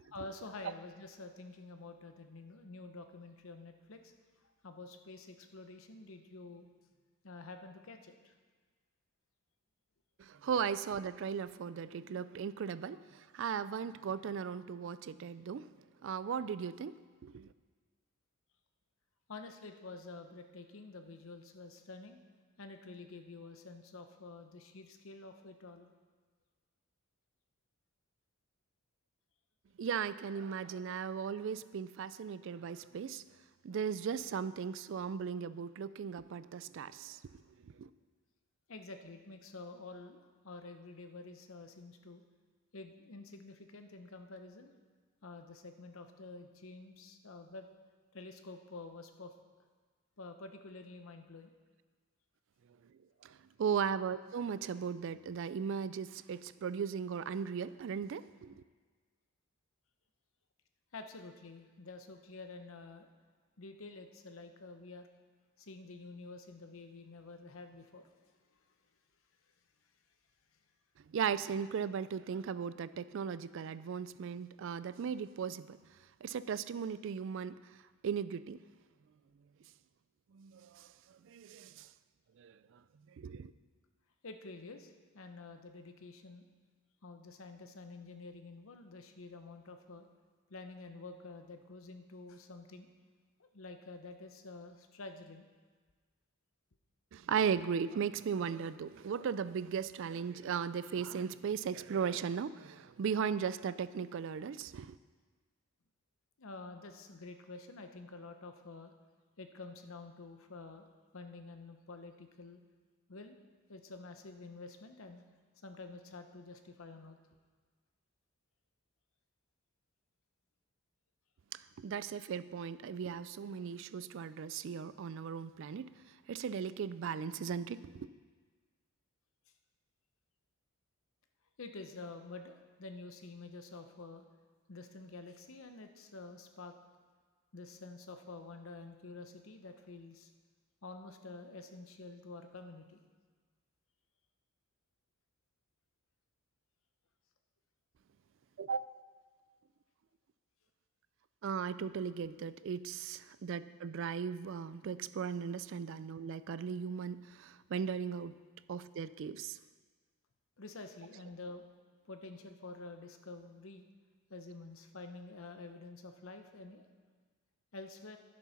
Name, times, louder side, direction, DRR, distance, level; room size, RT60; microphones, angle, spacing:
voice 1, 0.1-4.1 4.6-6.7 7.2-8.3 19.3-22.2 22.6-25.9 38.7-42.2 42.7-44.7 45.2-47.7 48.1-49.3 50.2-51.5 60.9-63.1 63.6-65.1 65.6-68.3 84.2-86.4 87.0-90.1 90.5-92.9 93.4-95.5 106.4-108.9 109.4-110.9 111.1-112.6 113.1-113.4 113.7-115.2 115.6-117.2 131.6-134.2 134.7-136.7 137.5-140.3 140.8-143.0 160.6-161.6 162.0-163.8 164.3-166.8 167.7-168.2, left 3 dB, 65° left, 7 dB, 0.8 m, -49 dB
voice 2, 10.2-15.7 16.0-17.0 17.2-17.5 29.8-33.2 33.6-37.2 37.8-37.9 53.2-58.5 71.1-75.8 76.2-77.6 78.0-78.6 80.3-80.9 81.2-81.9 82.4-82.6 83.2-83.5 97.1-105.0 121.5-125.9 126.3-128.1 148.6-148.9 151.4-158.4 158.7-159.6, right 7 dB, 55° right, 15 dB, 0.3 m, -37 dB
11.0 x 7.6 x 5.7 m, 1.5 s
head